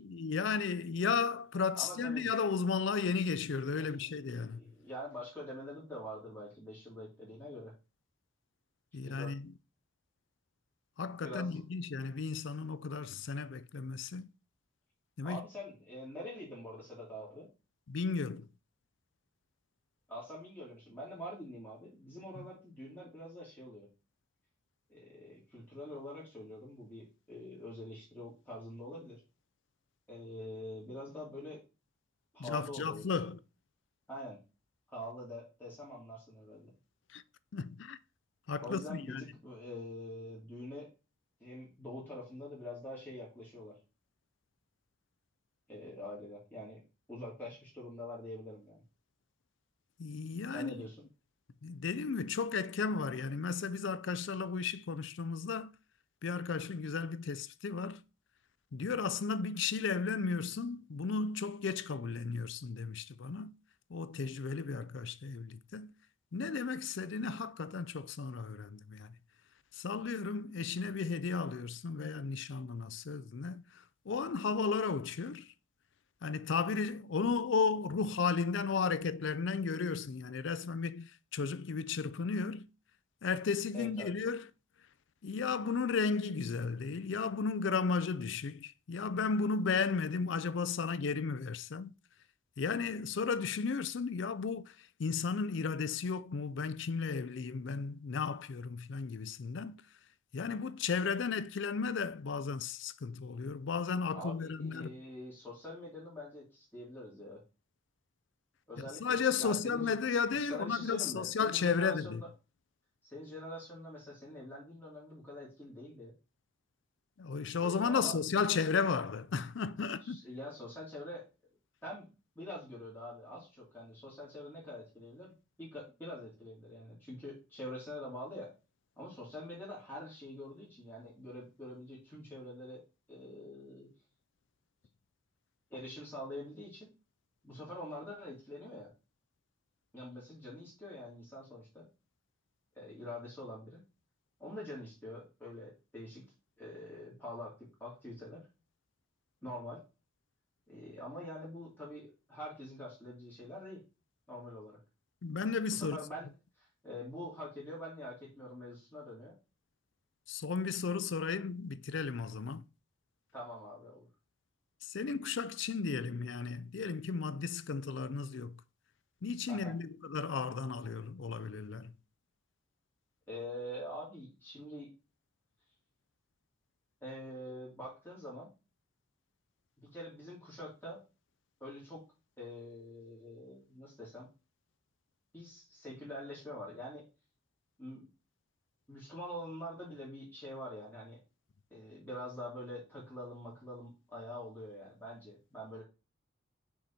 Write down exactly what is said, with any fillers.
Yani ya Ama pratisyendi tabii ya da uzmanlığa yeni geçiyordu. Öyle bir şeydi yani. yani başka ödemelerin de vardır belki beş yılda eklediğine göre. Bilmiyorum. Yani hakikaten Biraz ilginç yani bir insanın o kadar sene beklemesi. Demek Abi sen e, nereliydin bu arada Sedat abi? Bingöl. Aslan Bingöl'lü müsün? Ben de Mardinliyim abi. Bizim oralarda düğünler biraz daha şey oluyor. E, kültürel olarak söylüyorum. Bu bir e, öz eleştiri tarzında olabilir. E, biraz daha böyle pahalı oluyor. Cafcaflı. Aynen. Pahalı de, desem anlarsın herhalde. O Haklısın yüzden bir tık yani. e, düğüne hem doğu tarafında da biraz daha şey yaklaşıyorlar e, aileler. Yani uzaklaşmış durumdalar diyebilirim yani. Sen Yani ne diyorsun? dediğim gibi çok etken var yani. Mesela biz arkadaşlarla bu işi konuştuğumuzda bir arkadaşın güzel bir tespiti var. Diyor aslında bir kişiyle evlenmiyorsun. Bunu çok geç kabulleniyorsun demişti bana. O tecrübeli bir arkadaşla evlilikte. Ne demek istediğini hakikaten çok sonra öğrendim yani. Sallıyorum eşine bir hediye alıyorsun veya nişanlına sözüne. O an havalara uçuyor. Hani tabiri onu o ruh halinden o hareketlerinden görüyorsun yani resmen bir çocuk gibi çırpınıyor. Ertesi gün Evet abi. geliyor ya bunun rengi güzel değil ya bunun gramajı düşük ya ben bunu beğenmedim acaba sana geri mi versem? Yani sonra düşünüyorsun ya bu insanın iradesi yok mu ben kimle evliyim ben ne yapıyorum filan gibisinden. Yani bu çevreden etkilenme de bazen sıkıntı oluyor. Bazen akıl Abi verenler e, sosyal medyanın bence etkisi diyebiliriz ya. ya Özellikle sadece yani sosyal senin medya değil, sana bir ona şey biraz söyleyeyim mi? sosyal Senin çevre dedi. jenerasyonda senin jenerasyonda mesela senin evlendiğin dönemde bu kadar etkili değildi. O işte o E, zaman da ama sosyal çevre vardı. ya sosyal çevre hem biraz görüyordu abi az çok hani sosyal çevre ne kadar etkileyebilir? Bir, biraz etkileyebilir yani. Çünkü çevresine de bağlı ya. Ama sosyal medyada her şeyi gördüğü için yani göre, görebileceği tüm çevrelere e, erişim sağlayabildiği için bu sefer onlardan da etkileniyor ya. Yani mesela canı istiyor yani insan sonuçta e, iradesi olan biri. Onun da canı istiyor öyle değişik e, pahalı aktif, aktiviteler. Normal. E, ama yani bu tabii herkesin karşılayabileceği şeyler değil normal olarak. Ben de bir Bu soru sefer ben e, bu hak ediyor ben niye hak etmiyorum mevzusuna dönüyor. son bir soru sorayım bitirelim o zaman. Tamam abi olur. Senin kuşak için diyelim yani diyelim ki maddi sıkıntılarınız yok. Niçin Aha. evli bu kadar ağırdan alıyor olabilirler? E, abi şimdi e, baktığın zaman bir kere bizim kuşakta öyle çok e, nasıl desem biz sekülerleşme var. Yani m- Müslüman olanlarda bile bir şey var yani hani e, biraz daha böyle takılalım makılalım ayağı oluyor yani bence. Ben böyle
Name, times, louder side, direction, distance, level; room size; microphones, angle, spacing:
voice 1, 0.0-4.6 8.9-9.5 11.0-14.3 15.2-15.4 17.9-18.5 32.4-33.4 37.1-37.2 37.5-38.0 38.5-39.2 50.0-50.8 51.6-55.7 56.2-58.0 58.7-63.5 63.9-65.9 66.3-69.1 69.7-75.5 76.2-82.7 83.2-84.4 85.2-91.9 92.6-99.8 100.3-105.0 109.0-112.2 117.2-120.2 155.2-156.0 160.3-162.6 164.8-168.6 169.2-171.9, left 5 dB, 60° left, 0.4 m, -34 dB
voice 2, 1.8-2.3 3.8-7.7 9.0-9.3 11.2-11.6 15.2-17.5 20.1-23.9 24.9-29.2 30.1-31.6 32.3-33.1 34.1-34.4 34.9-36.7 38.6-40.9 41.4-43.8 45.7-46.8 47.1-48.8 50.5-51.0 83.7-84.2 104.1-107.4 108.7-109.9 110.4-112.3 113.0-116.1 117.6-118.2 120.0-121.3 121.8-122.1 122.4-125.3 125.6-128.5 129.0-132.8 133.1-133.9 135.7-136.9 137.4-138.9 139.9-141.9 142.7-143.8 144.4-146.2 146.6-148.4 149.4-149.8 150.7-153.8 154.3-154.8 155.8-156.3 156.6-159.3 163.3-164.1 169.5-169.8 173.3-174.9 177.0-178.5 179.8-181.0 181.6-182.0 182.4-184.3 185.3-187.1 187.8-188.1 188.9-191.2 191.7-195.8, left 1 dB, 10° left, 2.5 m, -45 dB
6.3 x 4.2 x 4.3 m
head